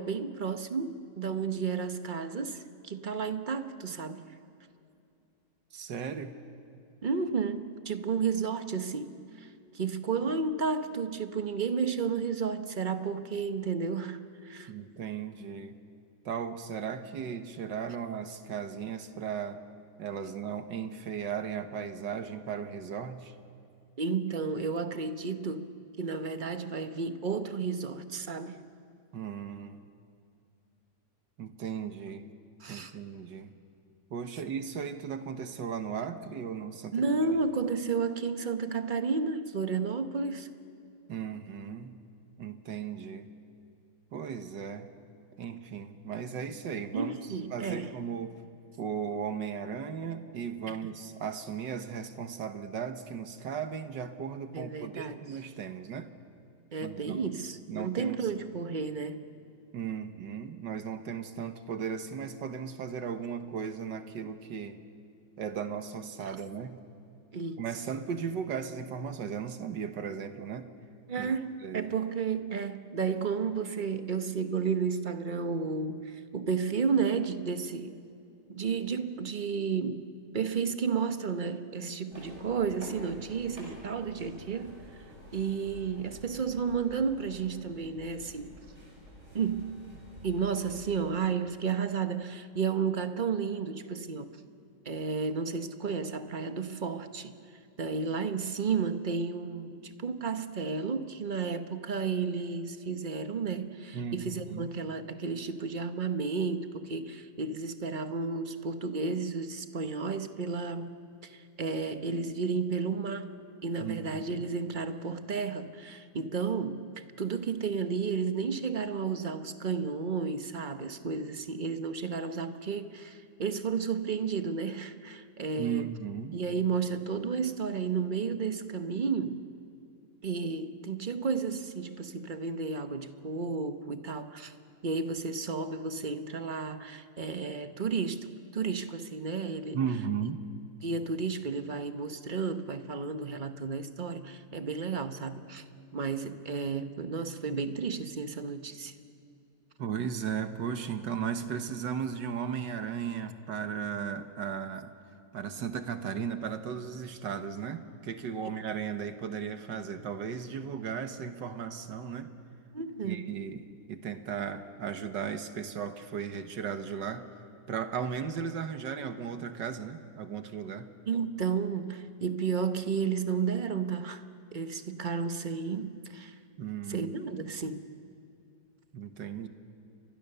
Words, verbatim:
bem próximo da onde eram as casas, que tá lá intacto, sabe? Sério? Uhum, tipo um resort assim, que ficou lá intacto, tipo, ninguém mexeu no resort. Será por quê, entendeu? Entendi. Tal, será que tiraram as casinhas para elas não enfeiarem a paisagem para o resort? Então, eu acredito que na verdade vai vir outro resort, sabe? Hum, entendi, entendi. Poxa, isso aí tudo aconteceu lá no Acre ou no Santa Não, Catarina? aconteceu aqui em Santa Catarina, em Florianópolis. Uhum, entendi. Pois é, enfim, mas é isso aí. Vamos Enfim, fazer é. como o Homem-Aranha e vamos assumir as responsabilidades que nos cabem de acordo É com o poder que verdade. nós temos, né? É Nós bem não, isso. não Não tem pra temos, onde correr, né? uhum, nós não temos tanto poder assim, mas podemos fazer alguma coisa naquilo que é da nossa ossada, né? Isso. Começando por divulgar essas informações. Eu não sabia, por exemplo, né? É, é porque, é, daí como você, eu sigo ali no Instagram o, o perfil, né, de, desse, de, de, de perfis que mostram, né, esse tipo de coisa, assim, notícias e tal, do dia a dia, e as pessoas vão mandando pra gente também, né, assim, e nossa, assim, ó, ai, eu fiquei arrasada, e é um lugar tão lindo, tipo assim, ó, é, não sei se tu conhece, a Praia do Forte. Daí lá em cima tem um tipo um castelo que na época eles fizeram, né? E fizeram Uhum. aquela, aquele tipo de armamento, porque eles esperavam os portugueses, os espanhóis, pela, é, eles virem pelo mar. E na verdade eles Uhum. entraram por terra. Então, tudo que tem ali, eles nem chegaram a usar os canhões, sabe? As coisas assim, eles não chegaram a usar porque eles foram surpreendidos, né? É, e Uhum. aí mostra toda uma história aí no meio desse caminho. E tem, tinha coisas assim, tipo assim, para vender água de coco e tal. E aí você sobe, você entra lá, é, é turístico, turístico assim, né? Ele, Uhum. guia turístico, ele vai mostrando, vai falando, relatando a história. É bem legal, sabe? Mas, é, nossa, foi bem triste, assim, essa notícia. Pois é, poxa, então nós precisamos de um Homem-Aranha para, a, para Santa Catarina, para todos os estados, né? O que que o Homem-Aranha daí poderia fazer? Talvez divulgar essa informação, né? Uhum. E, e tentar ajudar esse pessoal que foi retirado de lá, para ao menos eles arranjarem alguma outra casa, né? Algum outro lugar. Então, e pior que eles não deram, tá? Eles ficaram sem, sem Hum, nada, assim. entendi.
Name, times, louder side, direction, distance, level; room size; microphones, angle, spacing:
voice 1, 0.0-4.3 7.0-14.2 14.4-14.7 24.0-28.6 32.6-32.9 36.9-40.5 46.9-47.9 50.7-50.8 54.5-55.2 56.7-59.3 66.3-66.4 67.3-67.6 71.1-77.9 78.5-84.8 85.3-88.6 89.3-89.7 90.2-94.4 94.8-97.4 97.8-125.9 126.3-129.5 130.2-134.5 134.8-138.3 138.5-139.8 140.8-145.6 145.9-149.0 162.7-163.3 171.1-174.2 174.5-176.4 176.9-178.0, right 5 dB, 35° right, 1.0 m, -32 dB
voice 2, 5.7-6.4 14.7-15.8 16.3-19.6 20.0-23.4 29.1-29.8 31.4-32.3 32.7-33.5 34.1-37.0 41.1-42.0 42.4-43.3 44.1-44.9 45.4-47.2 47.5-48.4 48.8-56.1 56.8-57.3 57.7-58.3 59.7-64.8 65.4-66.8 67.6-70.7 71.2-71.3 71.6-71.9 103.9-104.7 113.8-114.2 125.6-126.4 139.7-140.5 149.8-154.9 155.3-162.3 163.0-167.3 167.7-170.9 176.6-177.1 178.9-179.5, right 7 dB, 85° right, 1.9 m, -36 dB
sound 1, 82.1-90.9, equal, 70° right, 6.2 m, -49 dB
30.0 x 24.0 x 6.8 m
omnidirectional pair, 1.9 m